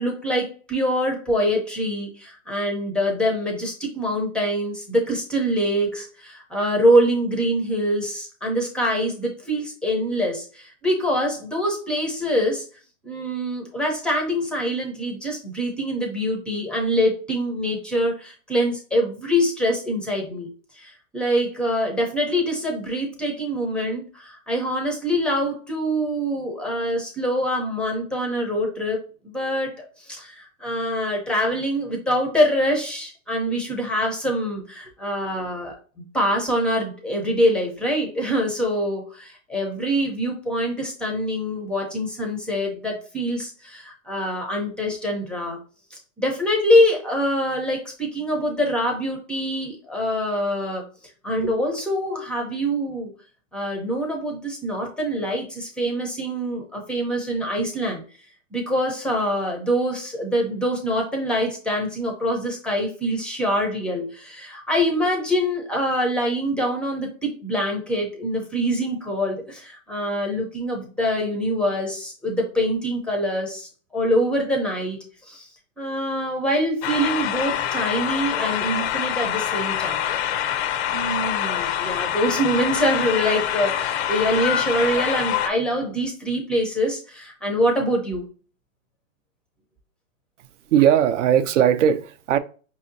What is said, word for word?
look like pure poetry, and uh, the majestic mountains, the crystal lakes, uh, rolling green hills, and the skies that feels endless, because those places mm, were standing silently, just breathing in the beauty and letting nature cleanse every stress inside me. Like uh, definitely it is a breathtaking moment. I honestly love to uh, slow a month on a road trip, but uh, traveling without a rush, and we should have some uh, pass on our everyday life, right? So every viewpoint is stunning, watching sunset that feels uh, untouched and raw. Definitely, uh, like speaking about the raw beauty, uh, and also have you uh, known about this northern lights is famous in uh, famous in Iceland, because uh, those the those northern lights dancing across the sky feels sure real. I imagine uh, lying down on the thick blanket in the freezing cold, uh, looking up the universe with the painting colors all over the night, uh, while feeling both tiny and infinite at the same time. Mm, yeah, those moments are like uh, really surreal, and I love these three places. And what about you? Yeah, I excited. I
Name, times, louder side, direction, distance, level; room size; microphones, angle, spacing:
voice 1, 0.0-12.6 13.0-45.6 45.9-50.8 51.2-53.1 53.5-58.0 58.5-75.0 75.3-75.5 75.8-80.0 80.9-88.2, equal, ahead, 0.5 m, -24 dB
sound 1, 76.8-85.5, left 10 dB, 50° left, 0.5 m, -25 dB
voice 2, 90.7-92.4, right 9 dB, 60° right, 0.6 m, -18 dB
5.3 x 2.8 x 2.6 m
hypercardioid pair, 140°, 40 cm